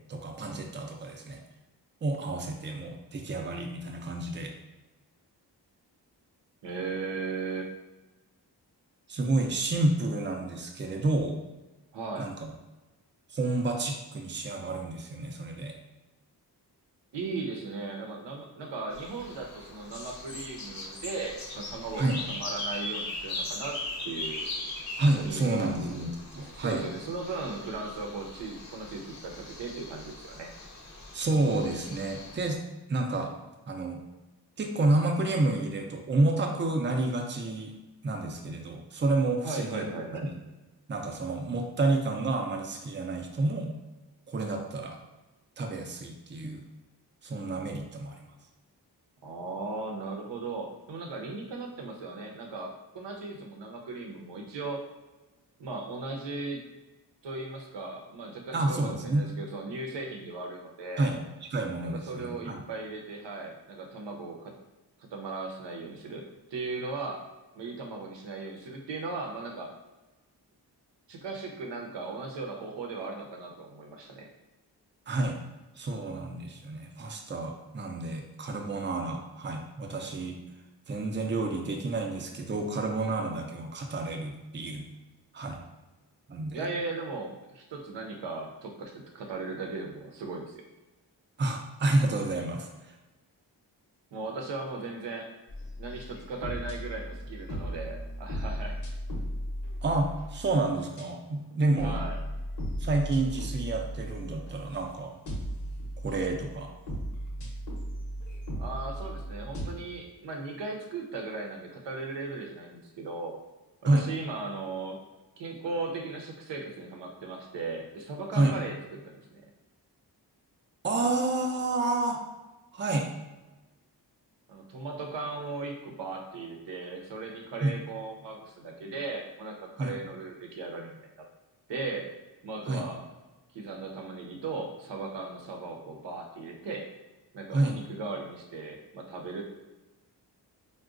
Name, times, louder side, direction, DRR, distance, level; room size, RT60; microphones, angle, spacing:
voice 1, 0.1-1.4 2.0-4.5 9.1-11.4 12.2-12.5 13.3-15.8 22.0-22.2 25.0-26.9 31.1-32.6 32.9-33.3 33.7-34.0 34.6-37.7 38.0-40.4 40.9-43.7 44.3-45.0 45.6-46.6 47.2-48.2 58.5-59.3 61.0-62.6 75.1-75.4 75.8-80.4 80.9-84.9 85.3-85.6 86.3-86.6 91.4-93.0 99.8-102.0 102.8-105.1 106.0-106.7 113.9-114.1 118.3-118.6 120.8-122.2 122.7-123.1 127.6-127.7 129.8-130.0 132.7-132.9 137.5-137.8, right 2 dB, 25° right, 3 dB, 0.5 m, -29 dB
voice 2, 6.6-7.7 11.9-12.3 17.1-23.8 24.1-24.5 25.1-26.0 26.3-30.5 39.4-40.3 49.2-54.8 55.6-56.6 57.2-61.1 61.8-64.5 65.0-66.2 66.5-67.2 67.5-69.7 71.1-74.3 86.5-90.5 94.1-95.3 95.8-98.8 101.8-102.2 108.6-113.4 113.8-115.0 115.4-118.8 119.1-119.5 124.5-131.2 131.7-132.1 132.4-133.1 133.5-136.9 137.3-139.4, right 3 dB, 80° right, 2 dB, 0.6 m, -37 dB
sound 1, 18.9-32.6, left 2 dB, 40° left, 0.7 m, -40 dB
sound 2, 95.5-100.6 100.9-101.0 101.5-104.9 105.1-109.7, equal, 75° left, 0.9 m, -36 dB
3.7 x 2.2 x 2.4 m, 1.1 s
cardioid pair, 50°, 43 cm